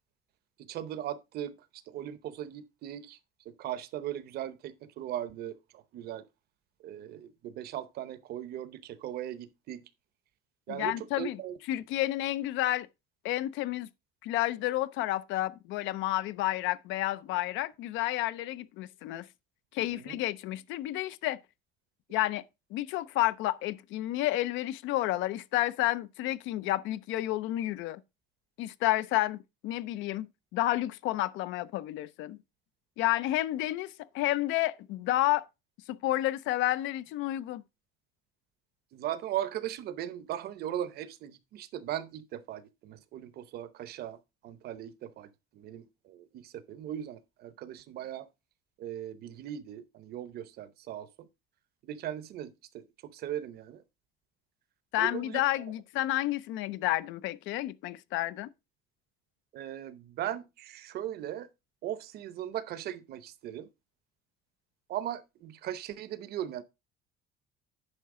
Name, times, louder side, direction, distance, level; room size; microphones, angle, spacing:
voice 1, 0.6-3.2 3.4-6.3 6.8-9.9 10.7-11.6 19.9-20.2 38.9-48.3 48.8-51.3 51.8-53.8 55.0-55.4 59.5-61.5 61.8-63.7 64.9-66.6, right 11 dB, 50° right, 0.8 m, -38 dB
voice 2, 10.7-11.4 11.7-12.9 13.2-13.9 14.2-19.3 19.7-21.4 22.1-22.4 22.7-28.0 28.6-32.4 33.0-35.5 35.9-37.6 54.9-58.5, left 15 dB, 65° left, 0.6 m, -30 dB
9.8 x 5.7 x 3.7 m
cardioid pair, 180°, 21 cm